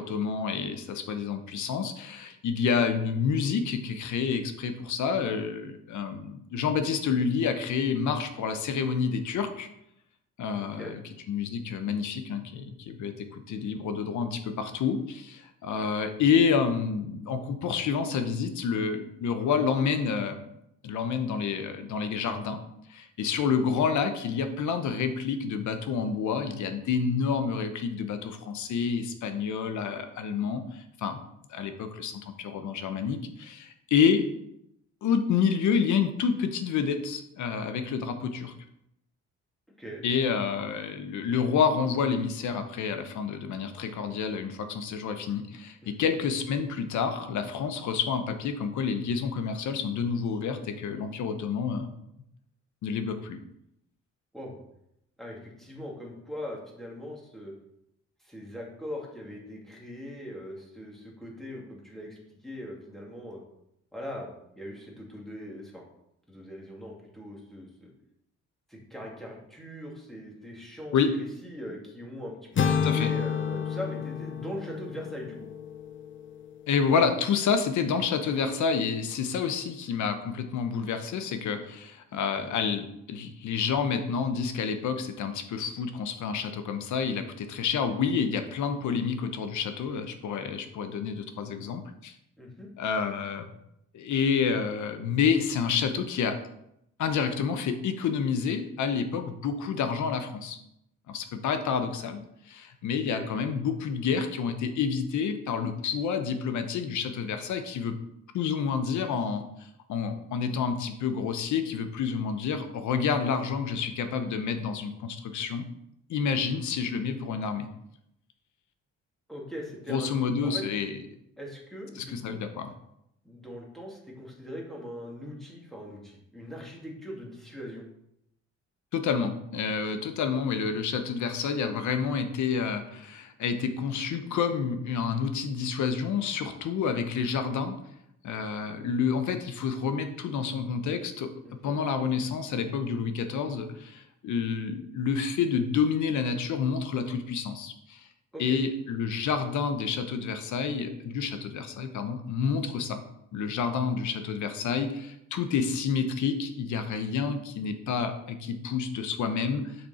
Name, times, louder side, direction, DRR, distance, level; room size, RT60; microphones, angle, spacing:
voice 1, 0.0-9.7 10.4-11.0 11.3-20.5 20.8-22.6 22.9-31.2 31.5-34.2 35.0-38.5 40.0-51.9 52.8-53.4 70.9-71.1 72.8-73.1 76.7-92.1 92.8-93.5 93.9-96.4 97.0-100.6 101.1-102.2 102.5-107.9 108.3-109.4 109.9-115.6 116.1-117.7 119.9-121.0 122.0-122.7 128.9-137.8 138.2-141.3 141.6-148.1 148.4-153.0 153.3-159.8, left 6 dB, 70° left, 8 dB, 0.9 m, -29 dB
voice 2, 55.2-57.5 58.2-63.4 63.9-65.8 66.3-67.9 68.7-75.5 92.4-92.7 102.9-103.2 119.3-120.6 121.4-122.4 123.2-127.8 141.4-141.7 148.3-148.6, equal, ahead, -2 dB, 2.5 m, -41 dB
sound 1, 72.6-76.6, left 7 dB, 40° left, 0.7 m, -30 dB
6.8 x 5.9 x 4.3 m, 0.79 s
cardioid pair, 90°, 30 cm